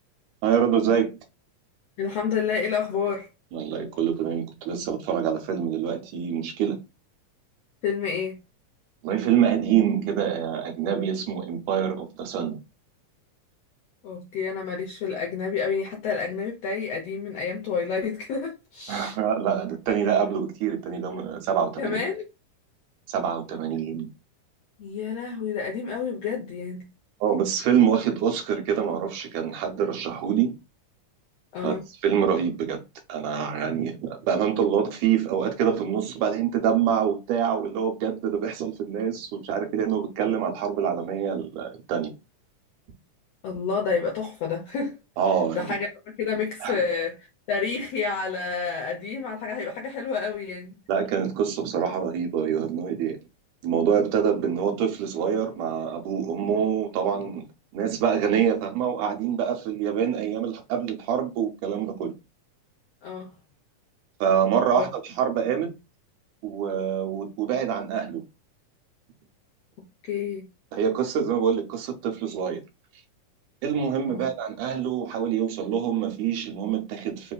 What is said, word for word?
اه يا رضا، ازيك؟ الحمد لله. ايه الاخبار؟ والله كله تمام. كنت لسه بتفرج على فيلم دلوقتي مشكلة. فيلم ايه؟ والله فيلم قديم كده، آه، أجنبي اسمه Empire of the Sun. اوكي، انا ماليش في الاجنبي قوي، حتى الاجنبي بتاعي قديم من ايام تويلايت كده. لا، ده التاني ده قبله بكتير. التاني ده من سبعة وثمانين. كمان؟ سبعة وثمانين. يا لهوي، ده قديم قوي بجد يعني. اه بس فيلم واخد أوسكار كده، معرفش كان حد رشحولي. اه. بس فيلم رهيب بجد. أنا يعني بأمانة الله فيه في أوقات كده في النص بعدين تدمع وبتاع، واللي هو بجد ده بيحصل في الناس ومش عارف ايه، لأنه بيتكلم عن الحرب العالمية التانية. الله، ده يبقى تحفة ده. اه ده يعني. حاجة كده ميكس، آه، تاريخي على قديم على حاجة، هيبقى حاجة حلوة قوي يعني. لا، كانت قصة بصراحة رهيبة. يو هاف نو ايديا. الموضوع ابتدى بان هو طفل صغير مع ابوه وامه طبعا، ناس بقى غنية فاهمة، وقاعدين بقى في اليابان ايام الح- قبل الحرب والكلام ده كله. اه. فمرة واحدة اه. الحرب قامت و... و- وبعد عن اهله. اوكي. هي قصة زي ما بقول لك، قصة طفل صغير. المهم بعد اه. عن اهله وحاول يوصل لهم، مفيش. المهم اتاخد في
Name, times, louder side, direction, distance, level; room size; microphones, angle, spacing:
voice 1, 0.4-1.1 3.5-6.8 9.0-12.6 18.9-22.0 23.1-24.1 27.2-30.5 31.6-32.8 33.1-42.1 45.2-45.7 46.6-46.9 50.9-53.2 53.6-57.4 57.7-62.1 64.2-64.9 65.2-65.7 66.4-68.2 70.7-72.6 73.6-77.3, right 8 dB, 75° right, 2.1 m, -25 dB
voice 2, 2.0-3.3 7.8-8.4 14.0-19.1 21.8-22.2 24.8-26.9 31.5-31.8 43.4-45.0 45.5-45.9 46.2-47.2 47.5-50.8 63.0-63.3 64.7-64.8 70.1-70.5 74.1-74.3, left 5 dB, 70° left, 1.5 m, -29 dB
5.2 x 2.6 x 2.3 m
omnidirectional pair, 3.8 m